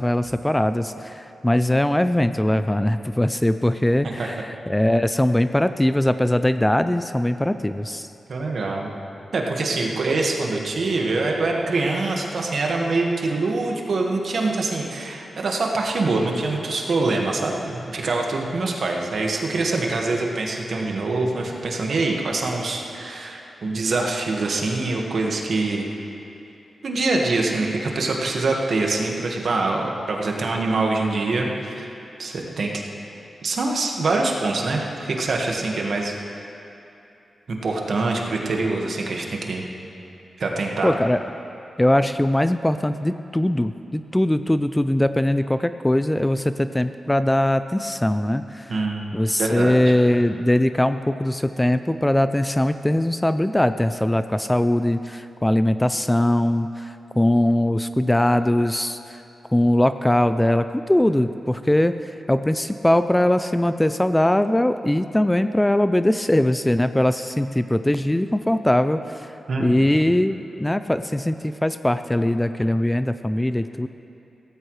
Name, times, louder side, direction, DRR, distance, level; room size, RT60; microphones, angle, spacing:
voice 1, 0.0-8.1 40.8-41.2 41.8-48.7 49.1-59.2 59.5-69.3 69.6-73.9, left 1 dB, 10° left, 10 dB, 0.3 m, -21 dB
voice 2, 8.3-8.9 9.3-25.9 26.8-31.9 32.2-32.7 33.4-36.1 37.6-39.6 40.4-40.9 48.7-49.1 49.4-49.8 69.5-70.0, right 3 dB, 60° right, 0 dB, 1.6 m, -24 dB
17.0 x 15.0 x 3.2 m, 2.8 s
wide cardioid pair, 110°, 0 cm